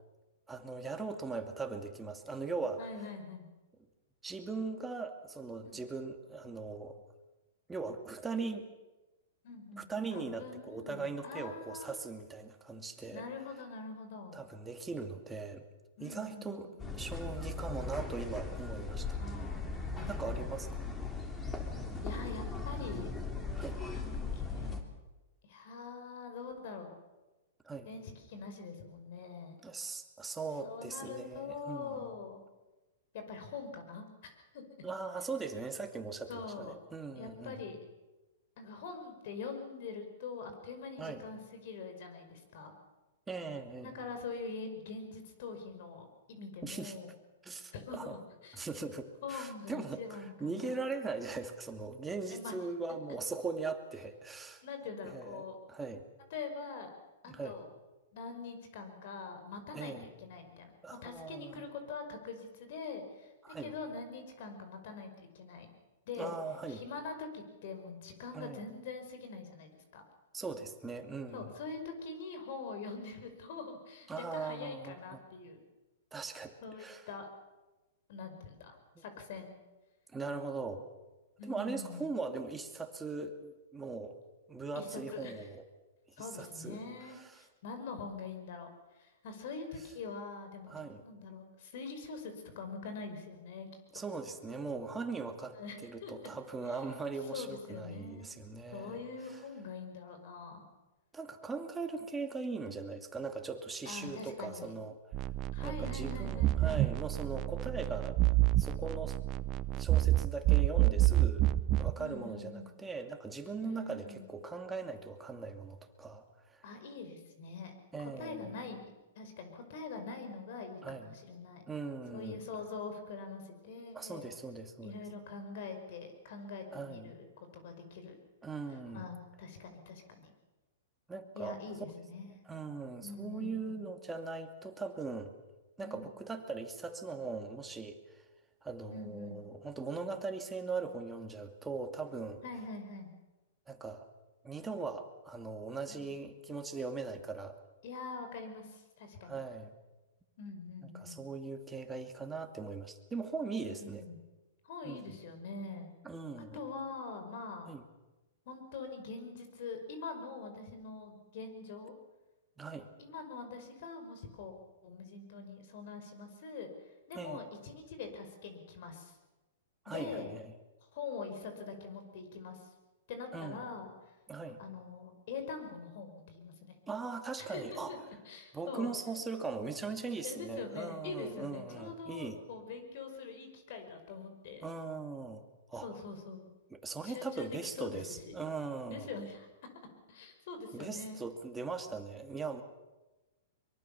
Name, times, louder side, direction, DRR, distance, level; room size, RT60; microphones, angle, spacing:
voice 1, 0.5-2.8 4.2-7.0 7.7-8.7 9.8-13.2 14.3-15.6 16.0-19.2 20.1-20.8 23.5-23.8 27.6-27.9 29.6-32.1 34.8-37.6 41.0-41.2 43.3-43.9 46.6-47.0 47.4-48.2 48.5-54.6 55.1-55.4 55.7-56.1 57.3-57.6 59.7-60.1 60.8-61.7 63.4-63.7 66.2-66.8 68.3-68.7 70.3-71.5 74.1-75.2 76.1-76.5 76.8-77.1 78.9-79.0 80.1-80.8 81.4-84.2 84.5-85.6 86.2-86.8 87.1-87.5 90.7-91.0 93.9-95.6 95.8-99.0 101.1-105.0 105.6-108.2 108.6-109.2 109.7-111.5 111.8-116.2 116.5-116.7 117.9-118.6 120.8-121.2 121.7-122.4 123.9-125.0 126.7-127.1 128.4-129.1 131.1-131.6 132.5-135.3 135.8-138.2 138.6-142.4 143.7-144.1 144.4-147.6 149.2-149.8 150.9-154.0 154.8-155.2 156.0-156.6 157.7-157.8 162.6-162.9 167.1-167.4 169.8-170.5 173.3-173.7 174.3-174.6 176.9-177.9 178.5-182.4 184.6-185.4 185.7-185.9 186.7-189.1 190.7-192.6, right 4 dB, 10° right, 5 dB, 2.5 m, -40 dB
voice 2, 2.8-3.5 5.6-5.8 9.4-9.9 10.1-11.9 13.1-14.4 16.0-16.9 19.1-20.5 22.0-23.1 23.8-24.0 24.3-24.8 25.4-26.9 27.9-29.6 30.6-32.4 33.1-34.6 36.3-36.8 37.2-37.8 38.6-42.7 43.8-47.1 47.7-48.7 49.2-50.8 52.3-52.5 54.6-55.6 56.3-56.9 57.2-57.7 58.1-65.7 66.1-66.4 66.7-70.0 71.3-75.6 76.6-77.3 78.1-79.5 81.4-82.0 84.8-85.4 86.2-88.7 89.0-93.7 95.5-96.1 97.3-98.3 98.7-100.7 103.8-104.7 105.5-106.9 112.0-112.7 113.6-114.3 116.6-117.7 118.0-121.6 122.1-124.3 124.8-128.1 128.7-130.3 131.3-132.2 133.0-133.9 135.8-136.1 138.9-139.4 142.4-143.1 145.9-146.1 147.8-149.3 150.4-151.2 153.8-154.2 154.6-155.9 156.5-157.7 158.5-161.9 163.0-164.5 164.8-166.7 167.1-169.1 169.9-170.3 170.9-172.6 173.1-173.9 174.6-176.8 177.4-178.0 178.3-178.9 180.2-184.7 185.8-186.5 187.0-188.3 188.9-189.5 190.1-191.2, left 4 dB, 60° left, 7 dB, 5.3 m, -44 dB
sound 1, 16.8-24.8, left 3 dB, 15° left, 3.4 m, -38 dB
sound 2, 105.1-112.0, right 16 dB, 35° right, 0.7 m, -29 dB
23.5 x 23.0 x 7.1 m, 1.1 s
hypercardioid pair, 125°, 0 cm